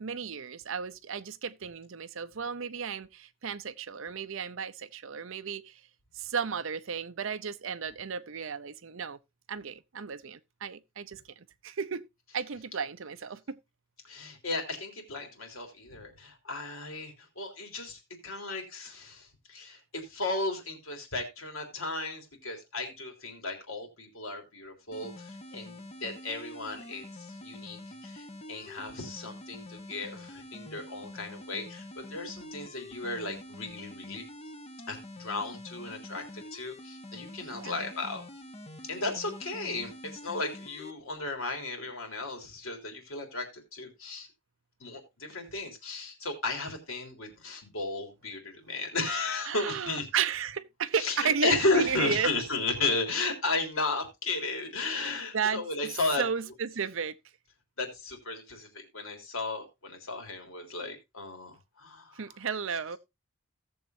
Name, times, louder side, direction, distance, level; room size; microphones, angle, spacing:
voice 1, 0.0-5.8 6.1-9.2 9.5-12.0 12.3-13.6 37.5-37.7 49.4-52.3 55.3-55.9 56.2-57.2 62.1-63.0, right 6 dB, 60° right, 0.6 m, -34 dB
voice 2, 14.0-34.2 34.9-36.2 36.5-38.2 38.8-43.5 43.7-44.3 44.8-50.1 50.9-56.2 57.8-62.2, left 3 dB, 65° left, 3.4 m, -34 dB
sound 1, 24.9-40.9, left 1 dB, 30° left, 1.0 m, -46 dB
17.5 x 7.2 x 2.7 m
head